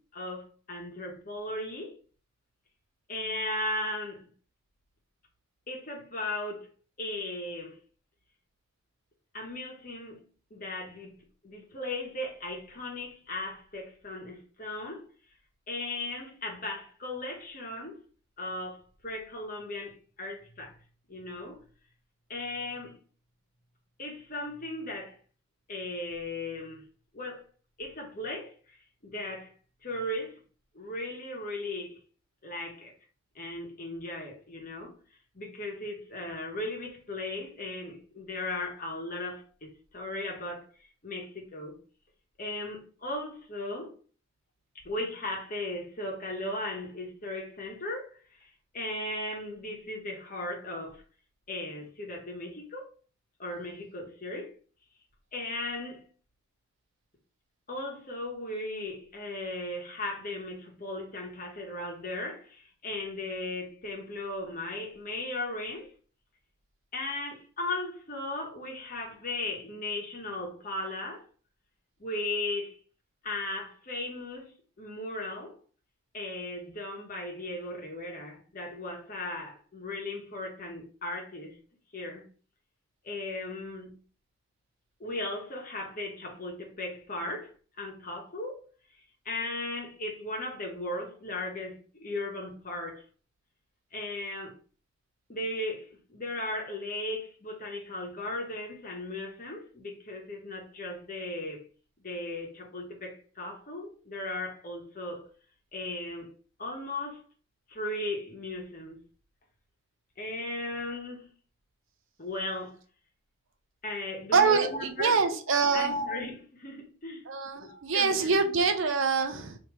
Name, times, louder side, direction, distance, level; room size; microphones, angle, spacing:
voice 1, 0.0-2.0 3.1-4.2 5.7-6.7 7.0-7.8 9.3-10.2 10.5-11.1 11.4-15.0 15.7-18.0 18.4-20.7 21.1-21.6 22.3-23.0 24.0-25.2 25.7-26.8 27.1-27.4 27.8-28.5 29.0-29.5 29.8-30.4 30.7-32.0 32.4-32.9 33.3-34.9 35.3-40.7 41.0-41.8 42.4-43.9 44.7-51.0 51.5-52.9 53.4-54.5 55.3-56.1 57.7-65.9 66.9-71.2 72.0-72.8 73.2-75.6 76.1-81.6 81.9-82.2 83.0-83.9 85.0-87.5 87.8-88.7 89.2-93.0 93.9-94.5 95.3-101.6 102.0-105.3 105.7-106.3 106.6-107.2 107.7-109.0 110.2-111.3 112.2-112.8 113.8-115.2 115.7-117.3 117.5-118.4, left 2 dB, 40° left, 1.1 m, -37 dB
voice 2, 114.3-116.0 117.3-119.6, right 5 dB, 60° right, 0.6 m, -25 dB
5.0 x 2.8 x 3.1 m
head